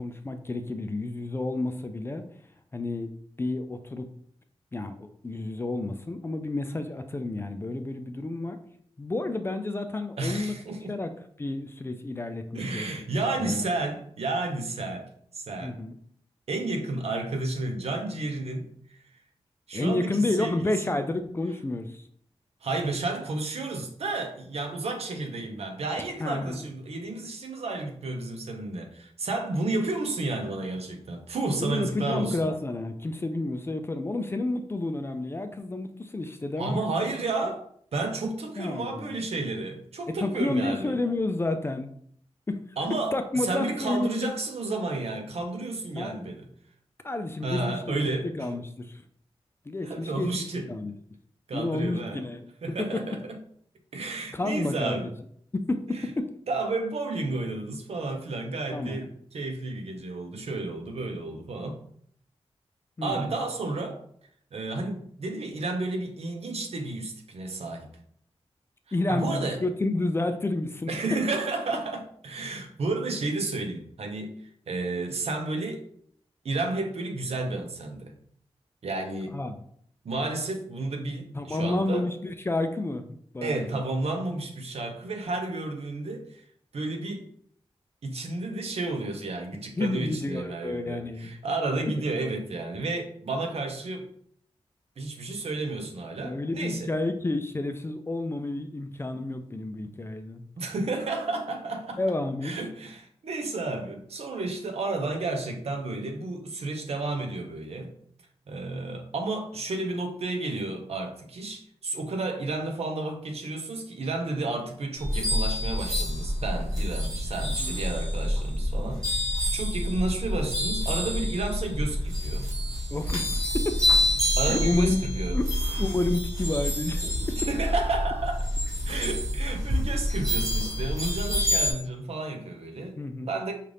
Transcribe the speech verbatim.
konuşmak gerekebilir. Yüz yüze olmasa bile hani bir oturup, yani yüz yüze olmasın ama bir mesaj atarım yani, böyle böyle bir durum var. Bu arada bence zaten onunla konuşarak bir süreç ilerletmek gerekiyor. Yani sen, yani sen, sen Hı hı. en yakın arkadaşının can ciğerinin şu En yakın andaki değil oğlum, beş sevgilisi. aydır konuşmuyoruz. Hayır beş aydır konuşuyoruz da yani uzak şehirdeyim ben. Ya en yakın Ha. arkadaşım. Yediğimiz içtiğimiz ayrı gitmiyor bizim seninle. Sen bunu yapıyor musun yani bana gerçekten? Puh, Bunu sana yazıklar yapacağım kral olsun. sana. Kimse bilmiyorsa yaparım. Oğlum senin mutluluğun önemli ya. Kız da mutlusun işte. Devam Ama et. hayır ya. Ben çok takıyorum Ya. abi böyle şeyleri. Çok E takıyorum takıyorum diye yani. söylemiyoruz zaten. Ama Takma sen beni takma. kandıracaksın o zaman yani. Kandırıyorsun yani Ha? beni. Kardeşim Ha, geçmiş geçmişte öyle. kalmıştır. Geçmiş Ne olmuş geçmişte ki? kalmıştır. Ne Kandırıyor olmuş ki be. ne? Kanma Neyse abi. kardeşim. Daha böyle bowling oynadınız falan filan. Gayet Tamam. de keyifli bir gece oldu. Şöyle oldu, böyle oldu falan. Hı Abi hı. daha sonra e, hani dedim ya, İrem böyle bir ilginç de bir yüz tipine sahip. Ha, bu İremciğim arada götünü düzeltir misin? bu arada şey de söyleyeyim. Hani e, sen böyle İrem hep böyle güzel bir an sende. Yani Ha, maalesef bunu da bil şu tamamlanmamış anda. bir şarkı mı Evet, bari? tamamlanmamış bir şarkı ve her gördüğünde böyle bir içinde de şey oluyorsun yani, gıcıklanıyor içinde Gidiyor hemen böyle böyle. hani. Arada gidiyor evet yani, ve bana karşı hiçbir şey söylemiyorsun Ya hala. öyle bir Neyse. hikaye ki şerefsiz olmama imkanım yok benim bu hikayede. Devam et. Neyse abi. Sonra işte aradan gerçekten böyle bu süreç devam ediyor böyle. Ee, ama şöyle bir noktaya geliyor artık iş. O kadar İrem'le falan da vakit geçiriyorsunuz ki İrem dedi artık böyle çok yakınlaşmaya başladınız. Ben, İrem, sen, işte diğer arkadaşlarımız falan. Çok yakınlaşmaya başladınız. Arada böyle İrem sana göz kırpıyor. Arada bir göz Umarım kırpıyor. umarım tiki vardır. Böyle göz kırpıyorsun işte. Onurcan hoş geldin canım falan yapıyor böyle. Hı hı. Ben de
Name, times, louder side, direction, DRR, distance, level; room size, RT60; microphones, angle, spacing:
voice 1, 0.0-2.2 2.7-3.1 3.4-4.1 4.7-8.6 9.0-10.5 10.9-11.1 11.4-12.9 13.4-13.7 15.6-15.9 19.7-22.0 26.2-26.7 31.5-37.1 37.4-37.5 38.6-39.2 40.1-41.9 42.5-42.6 43.1-44.3 46.0-46.3 47.0-48.0 48.2-49.0 49.7-50.9 51.5-52.5 52.9-53.0 54.3-55.1 55.5-56.3 58.7-59.1 63.0-63.4 68.9-71.2 79.3-79.6 81.3-83.8 89.8-91.4 96.2-100.5 102.0-102.5 117.6-117.8 122.9-123.8 124.5-125.0 125.3-125.5 125.8-127.5 133.0-133.3, left 2 dB, 25° left, 8 dB, 0.3 m, -30 dB
voice 2, 10.2-10.9 12.5-15.8 16.5-18.7 19.7-21.0 22.6-32.4 36.6-37.6 37.9-40.9 42.8-46.5 47.4-48.3 49.8-50.7 51.5-52.2 52.6-53.4 53.9-55.1 55.9-56.0 56.5-61.8 63.0-64.0 64.5-67.9 69.1-69.6 70.9-74.4 74.7-75.8 76.4-78.1 78.8-79.4 80.0-82.1 83.4-86.4 86.7-87.3 88.0-94.1 95.0-96.9 100.6-102.0 102.4-107.9 108.5-122.5 124.4-125.4 127.4-128.5 128.8-133.0 133.3-133.5, right 2 dB, 75° right, 3 dB, 0.8 m, -32 dB
sound 1, 115.0-131.7, left 1 dB, 30° right, 1.7 m, -27 dB
5.4 x 2.4 x 3.3 m, 0.64 s
wide cardioid pair, 150°, 11 cm